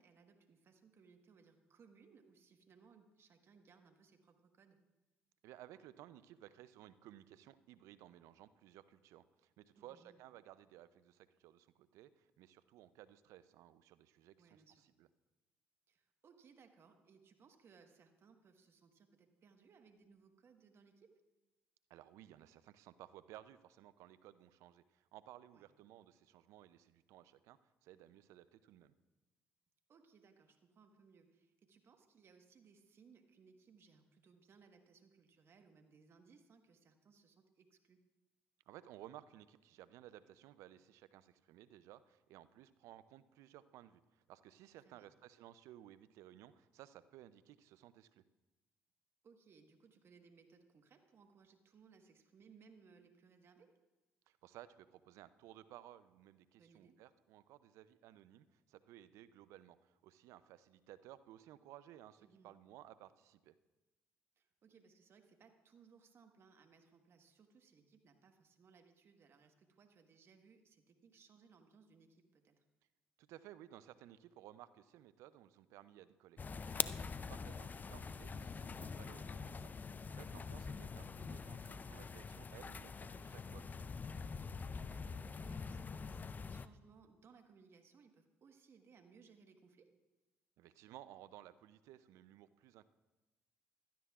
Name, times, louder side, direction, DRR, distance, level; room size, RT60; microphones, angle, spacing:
voice 1, 0.0-4.8 9.7-10.2 14.4-14.9 15.9-21.1 25.5-25.7 29.9-38.0 44.8-45.1 49.2-53.8 56.6-57.0 62.2-62.5 64.4-72.6 80.6-81.0 84.9-90.0, right 5 dB, 55° right, 6 dB, 1.3 m, -65 dB
voice 2, 5.4-14.5 15.0-15.1 21.9-28.9 38.7-48.2 54.3-63.5 73.2-83.8 90.6-92.9, right 13 dB, 75° right, 15 dB, 0.5 m, -58 dB
sound 1, 76.4-86.7, left 5 dB, 35° left, 0.4 m, -44 dB
16.0 x 12.5 x 2.4 m, 1.1 s
hypercardioid pair, 55°, 5 cm